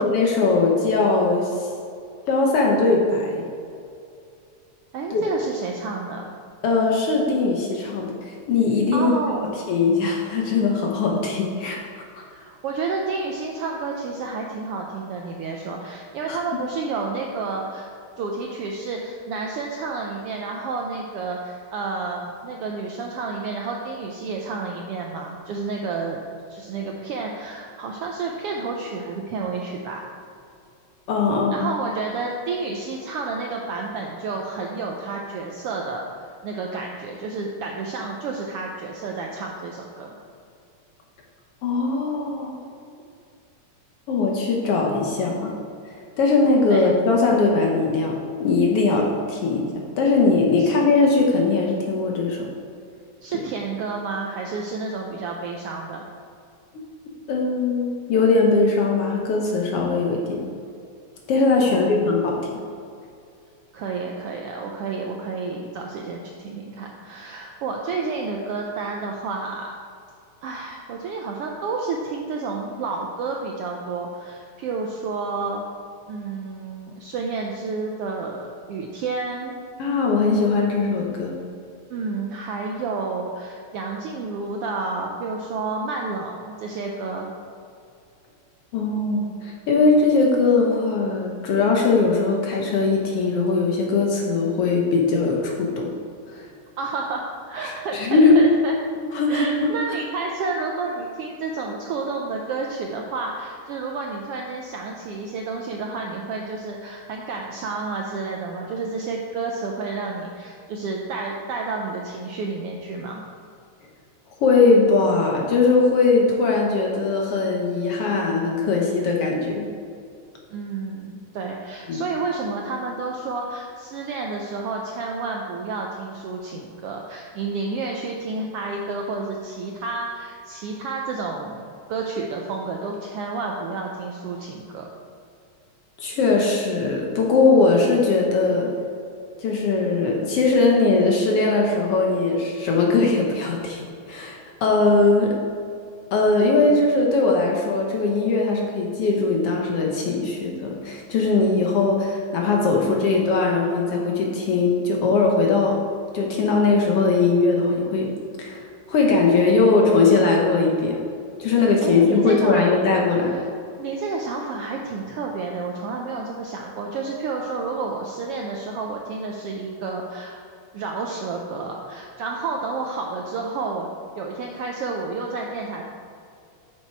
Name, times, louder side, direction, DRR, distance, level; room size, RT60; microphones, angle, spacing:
voice 1, 0.0-1.7 2.3-3.4 5.1-5.3 6.6-9.1 9.7-12.2 16.3-16.4 31.1-31.6 41.6-42.6 44.1-45.5 46.2-52.5 57.3-60.4 61.3-62.5 79.8-81.3 88.7-95.9 96.3-96.5 97.6-98.4 99.1-99.5 114.4-119.7 121.9-122.0 136.0-138.7 139.4-145.4 146.1-155.8 156.1-158.1 158.4-161.0 161.4-163.3, left 3 dB, 65° left, 0 dB, 1.7 m, -20 dB
voice 2, 4.9-6.2 8.9-9.5 12.3-17.9 18.2-26.2 26.5-30.0 31.5-40.1 46.7-46.9 50.6-50.8 53.2-56.0 61.6-61.9 63.7-69.7 70.4-75.6 76.1-79.6 81.9-87.3 96.8-98.7 99.3-113.2 120.5-134.9 161.8-162.6 163.3-163.5 163.8-170.4 170.7-173.9 174.1-175.8, right 4 dB, 80° right, 0 dB, 1.3 m, -30 dB
8.7 x 6.5 x 4.5 m, 2.4 s
omnidirectional pair, 3.3 m